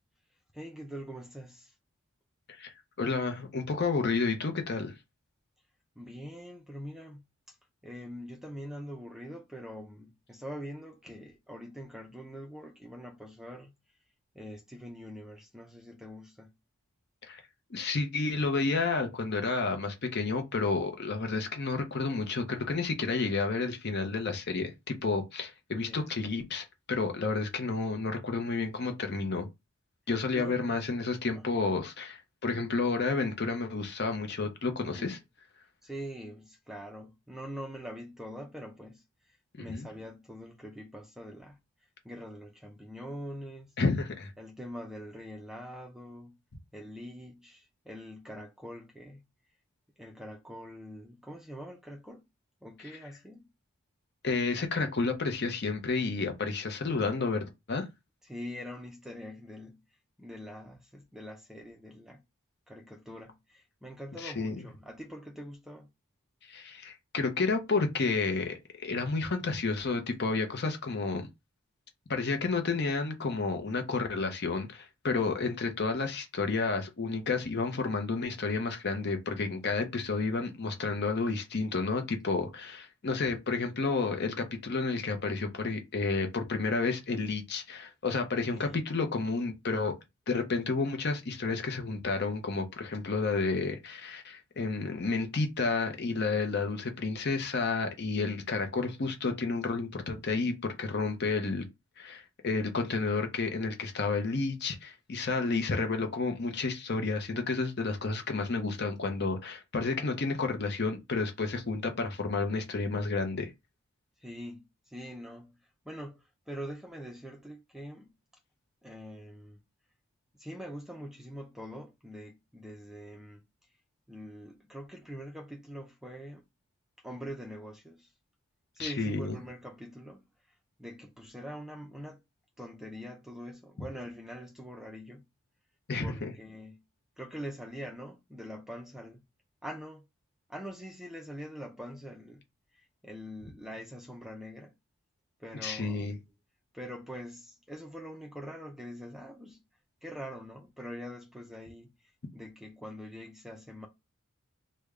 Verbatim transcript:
Hey, ¿qué tal? ¿Cómo estás? Hola, un poco aburrido. ¿Y tú qué tal? Bien, pero mira, em, yo también ando aburrido, pero mm, estaba viendo que ahorita en Cartoon Network iban a pasar eh, Steven Universe, no sé si te gusta. Sí, lo veía cuando era más pequeño, pero la verdad es que no recuerdo mucho. Creo que ni siquiera llegué a ver el final de la serie. Tipo, he visto Fíjate. clips, pero la verdad es que no, no recuerdo muy bien cómo terminó. Yo solía ver No, más en esos ajá. tiempos. Por ejemplo, Hora de Aventura me gustaba mucho. ¿Tú lo conoces? Sí, pues, claro. No, no me la vi toda, pero pues me Ujú. sabía todo el creepypasta de la Guerra de los Champiñones, el tema del rey helado, el Lich, el caracol que el caracol, ¿cómo se llamaba el caracol? ¿O qué hacía? Eh, ese caracol aparecía siempre y aparecía saludando, ¿verdad? Sí, era un easter egg del, de la, de la serie, de la caricatura. Me encantaba Sí. mucho. ¿A ti por qué te gustaba? Creo que era porque era muy fantasioso, tipo, había cosas como parecía que no tenían como una correlación, pero entre todas las historias únicas iban formando una historia más grande, porque en cada episodio iban mostrando algo distinto, ¿no? Tipo, no sé, por ejemplo, el capítulo en el que apareció por, e- eh, por primera vez el Lich. O sea, parecía un Sí, capítulo común, pero de repente hubo muchas historias que se juntaron, como por ejemplo la de em, Mentita y la de la Dulce Princesa, y el caracol justo tiene un rol importante ahí porque rompe el el contenedor que, en el que estaba el Lich y sale y se reveló como mucha historia. Siento que eso es de las cosas que más me gustan cuando parece que no tiene correlación, pero después se junta para formar una historia más grande. sí, sí, no. Bueno, pero déjame decirte que em, sí me gusta muchísimo todo, de, desde, em, l- creo que el primer capítulo fue Hombre de Negocios. Sí, sí fue el Sí, primer capítulo, de que pues era una, una tontería todo eso. Bueno, al final estuvo rarillo, porque creo que le salía, ¿no? De la panza al... Ah, no. Ah, no, sí, sí, le salía de la panza el, el, la, esa sombra negra. Pero, sí, pero pues eso fue lo único raro que dices, ah, pues qué raro, ¿no? Pero ya después de ahí, de que cuando Jake se hace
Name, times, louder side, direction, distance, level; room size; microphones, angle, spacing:
voice 1, 0.5-1.7 6.0-7.2 7.5-7.6 7.8-13.7 14.3-16.5 25.8-26.0 30.3-30.8 31.3-31.6 34.8-35.2 35.8-41.6 42.0-43.8 44.4-46.4 46.7-49.2 50.0-52.2 52.6-53.5 58.2-59.8 60.2-62.2 62.7-65.9 88.5-88.8 105.4-105.8 114.2-115.6 115.9-118.1 118.8-119.6 120.3-123.4 124.1-126.4 127.0-128.1 128.7-130.3 130.8-132.2 132.6-135.2 136.0-136.8 137.2-139.2 139.6-140.0 140.5-142.4 142.7-144.7 145.4-146.1 146.7-149.6 150.0-153.9, equal, ahead, 0.4 m, -44 dB
voice 2, 2.5-4.9 17.3-17.4 17.7-29.5 30.1-35.2 39.7-39.9 43.8-44.3 54.2-57.9 64.2-64.6 66.5-71.3 72.1-89.9 90.3-101.6 102.0-113.5 128.8-129.4 135.9-136.3 145.6-146.1, left 4 dB, 50° left, 0.7 m, -31 dB
3.3 x 2.1 x 3.6 m
head